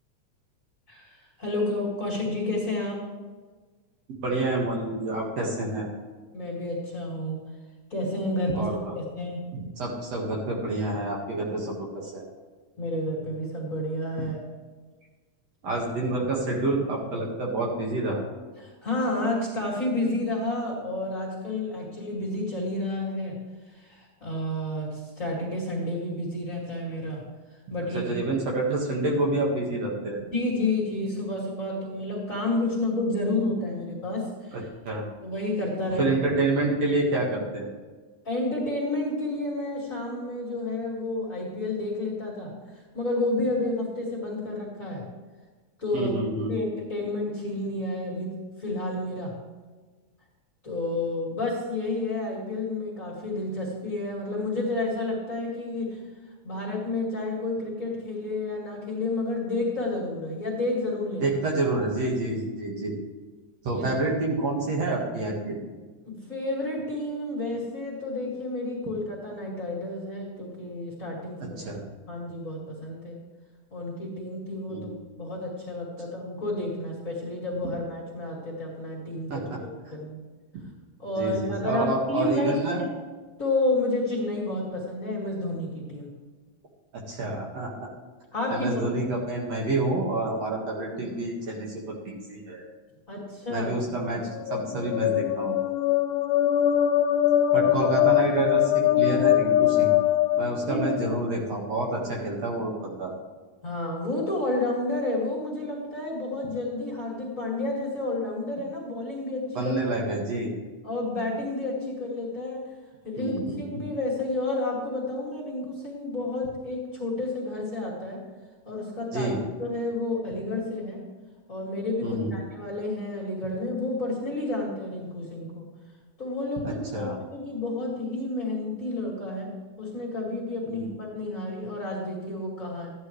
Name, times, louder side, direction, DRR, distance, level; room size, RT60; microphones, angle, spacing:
voice 1, 0.9-3.1 6.3-7.4 7.9-8.7 8.9-9.5 12.8-14.4 18.6-23.4 23.7-27.2 27.7-28.0 30.3-34.6 35.2-36.1 38.2-42.5 42.9-45.0 45.8-46.1 46.5-48.3 48.6-49.3 50.6-56.0 56.4-61.2 63.7-63.9 66.1-71.6 72.1-73.2 73.7-74.9 75.2-80.2 81.0-82.8 83.4-86.1 88.3-88.9 93.1-93.7 100.7-101.2 103.6-109.8 110.8-112.6 113.0-118.2 118.7-119.3 119.6-121.0 121.5-125.6 126.2-129.5 129.8-132.9, left 2 dB, 30° left, -4 dB, 2.2 m, -30 dB
voice 2, 4.2-5.9 8.5-8.9 9.5-12.2 15.6-18.2 27.9-30.2 34.5-35.0 36.0-37.7 45.9-46.7 61.2-62.9 63.6-65.6 71.4-71.8 74.7-75.0 79.3-79.6 81.2-82.8 86.9-87.9 88.5-92.6 93.5-95.6 97.5-99.9 100.4-103.1 109.5-110.5 113.2-113.7 119.1-119.4 122.0-122.4 126.6-127.2 130.7-130.8, right 2 dB, 60° right, -2 dB, 2.8 m, -28 dB
sound 1, 94.4-101.2, left 12 dB, 85° left, 2.0 m, -22 dB
14.0 x 10.5 x 3.2 m, 1.3 s
omnidirectional pair, 3.5 m